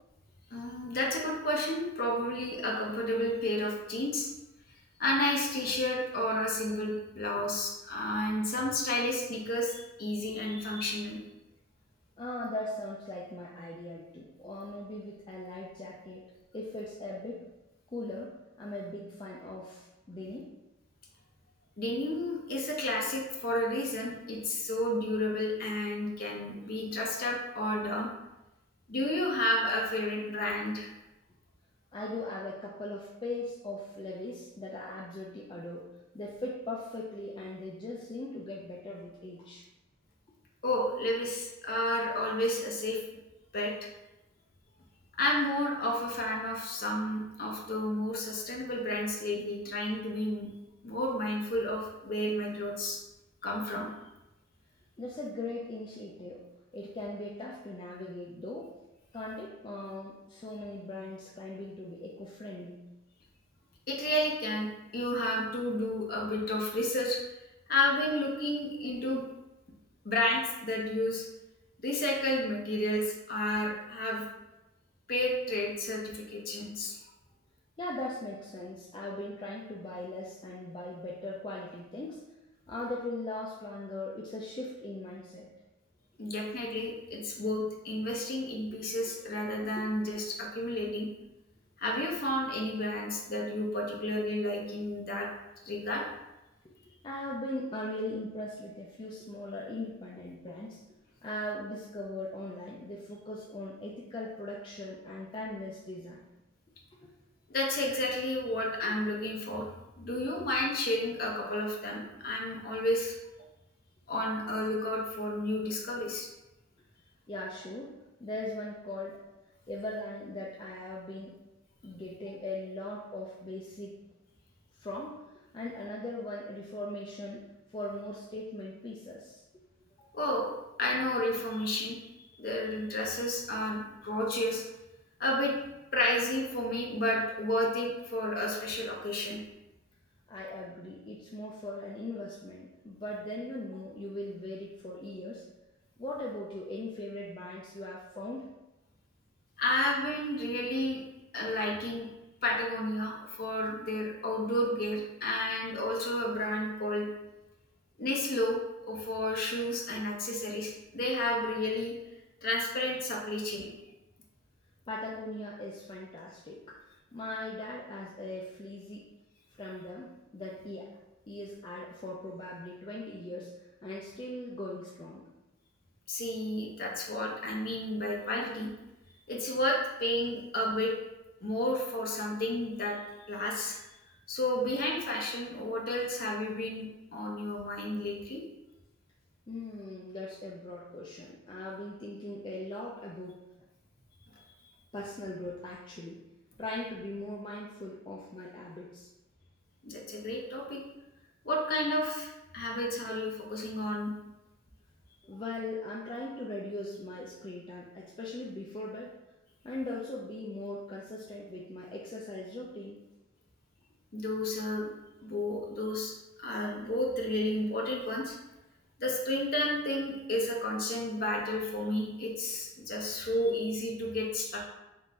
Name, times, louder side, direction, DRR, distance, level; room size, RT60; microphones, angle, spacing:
voice 1, 0.5-4.3 5.0-11.2 21.8-28.1 28.9-30.9 40.6-43.0 43.5-43.9 45.2-50.5 50.8-53.0 53.4-53.9 63.9-67.2 67.7-69.3 70.0-71.3 71.8-74.2 75.1-77.0 86.2-91.1 91.8-95.3 95.6-96.0 107.5-109.7 110.0-113.1 114.1-116.3 130.1-130.5 130.8-134.6 135.2-135.5 135.9-139.4 149.6-151.0 151.3-152.1 152.4-157.1 158.0-158.6 158.9-161.9 162.4-163.7 176.1-178.7 179.3-180.9 181.4-183.0 183.3-183.8 184.3-188.4 194.4-194.5 199.8-200.8 201.4-204.1 214.1-214.9 215.2-218.4 219.0-224.7, left 1 dB, 50° left, -1 dB, 0.8 m, -31 dB
voice 2, 12.2-16.3 16.5-17.5 17.9-20.5 31.9-35.8 36.1-39.7 55.0-56.4 56.7-58.7 59.1-62.8 77.8-82.2 82.7-85.5 88.7-88.8 89.1-89.2 89.7-89.8 96.6-96.7 97.0-100.8 101.2-106.2 107.0-107.1 117.3-119.2 119.7-121.4 121.8-124.0 124.8-125.2 125.5-127.4 127.7-129.4 130.0-130.1 140.3-145.4 146.0-148.5 151.5-151.6 164.9-169.1 169.6-170.9 171.3-173.5 173.8-175.3 189.5-193.4 194.9-196.2 196.6-199.1 205.2-209.1 209.6-213.0, left 1 dB, 25° left, -4 dB, 0.4 m, -40 dB
3.6 x 2.6 x 4.1 m, 0.96 s
head